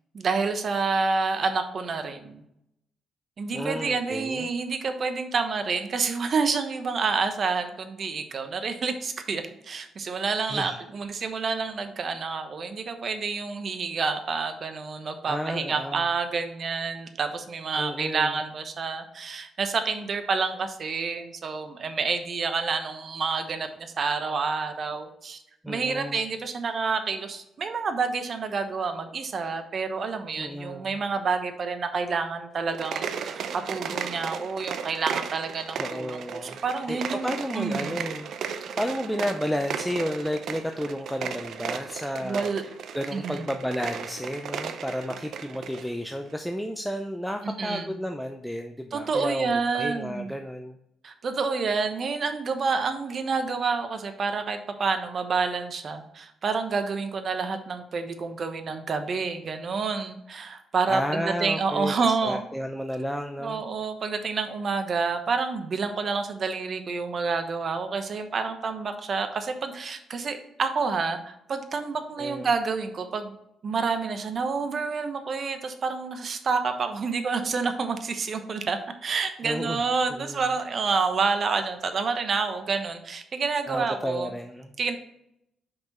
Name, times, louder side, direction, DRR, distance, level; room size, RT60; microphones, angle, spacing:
voice 1, 0.1-2.4 3.4-25.4 25.7-38.0 42.2-42.6 43.1-43.5 47.4-47.9 48.9-50.3 51.0-62.4 63.4-73.4 73.6-84.3 84.8-85.0, right 4 dB, 50° right, 7 dB, 1.0 m, -28 dB
voice 2, 3.5-4.5 10.5-10.8 15.3-16.1 17.8-18.3 25.6-26.2 30.4-31.0 35.8-36.6 36.9-38.3 38.8-50.8 60.9-61.9 62.2-63.6 72.2-72.5 79.4-80.5 83.7-84.7, equal, ahead, 4 dB, 0.5 m, -32 dB
sound 1, 32.6-45.9, right 7 dB, 70° right, 0.6 m, -35 dB
5.9 x 5.3 x 4.2 m, 0.79 s
cardioid pair, 90°, 0 cm